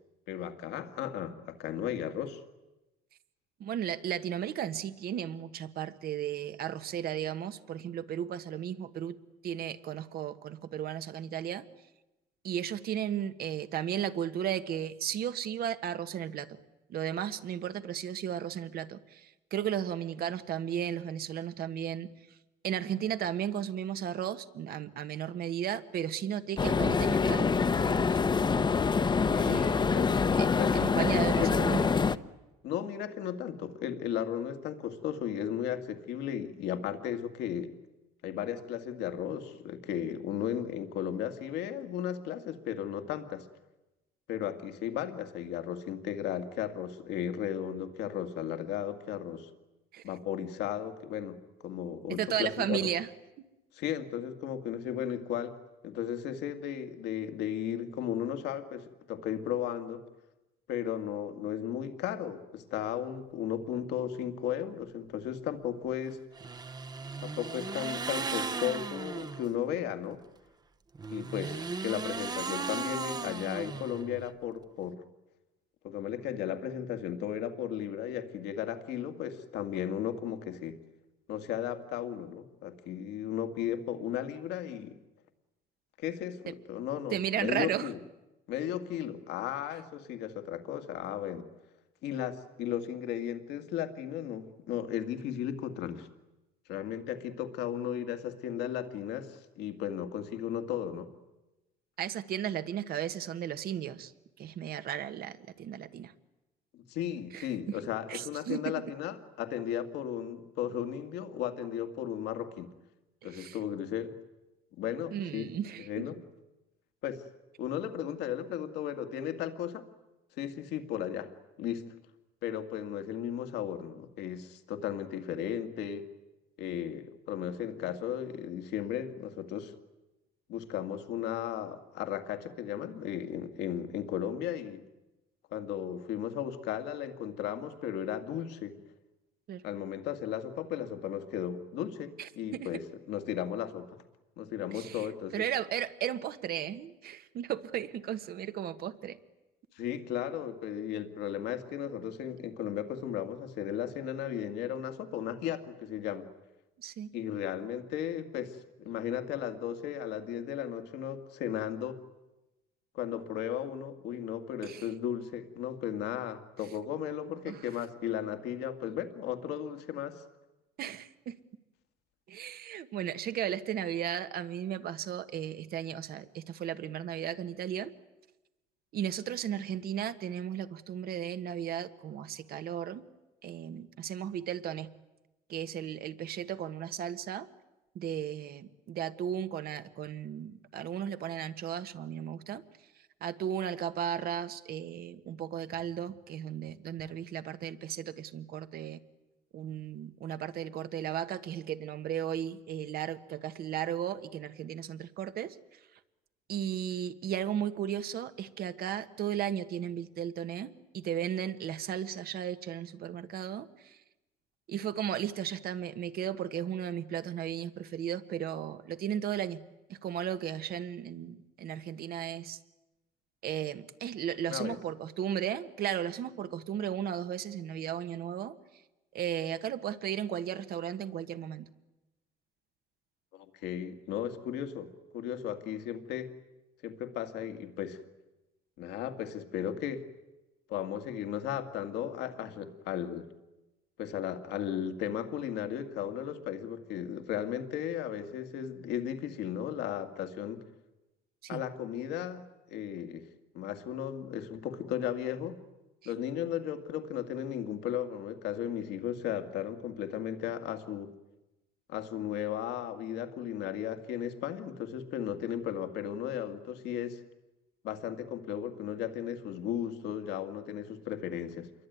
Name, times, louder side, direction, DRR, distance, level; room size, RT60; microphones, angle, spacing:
voice 1, 0.3-2.4 29.3-30.1 30.6-30.7 31.1-31.5 32.6-37.7 38.2-43.5 44.3-49.5 50.0-51.4 51.6-52.9 53.7-55.5 55.8-60.0 60.7-66.2 67.2-70.2 71.1-75.0 75.8-80.8 81.3-85.0 86.0-88.0 88.5-91.5 92.0-96.1 96.7-101.1 106.7-112.7 113.2-114.1 114.7-115.5 115.8-116.2 117.0-117.2 117.6-119.8 120.4-121.3 121.6-121.9 122.4-126.1 126.6-129.7 130.5-134.8 135.5-138.8 139.6-142.8 143.1-143.9 144.4-145.3 149.7-156.3 157.1-162.0 162.9-170.2 224.5-224.8 233.3-234.9 235.1-236.3 236.8-238.0 238.8-240.0 240.7-243.3 244.0-250.6 251.5-252.4 252.7-253.3 253.5-255.6 256.1-261.1 261.9-267.2 267.8-271.7, left 10 dB, 85° left, 8 dB, 2.1 m, -35 dB
voice 2, 3.6-9.2 9.4-11.6 12.4-16.6 16.9-22.1 22.6-27.5 27.8-28.2 29.4-29.8 30.7-31.9 49.9-50.0 52.2-53.1 71.4-71.6 87.1-87.9 102.0-104.1 104.4-106.1 107.3-107.8 108.1-108.6 113.2-113.6 115.1-116.1 139.5-139.6 142.2-142.7 144.7-145.1 145.3-149.2 156.8-157.1 164.6-164.9 167.5-167.6 170.8-171.4 172.3-177.9 178.9-183.0 183.4-184.9 185.5-187.5 187.9-192.6 193.2-199.0 199.5-205.8 206.5-214.0 214.7-219.6 219.9-222.6 223.4-228.6 229.1-231.7 251.4-251.6, right 10 dB, 65° right, 11 dB, 1.5 m, -35 dB
sound 1, 26.6-32.2, left 5 dB, 25° left, 0.9 m, -26 dB
sound 2, 66.4-69.5 70.9-74.3, right 4 dB, 25° right, 0.9 m, -37 dB
27.5 x 23.0 x 9.4 m, 1.0 s
cardioid pair, 110°, 17 cm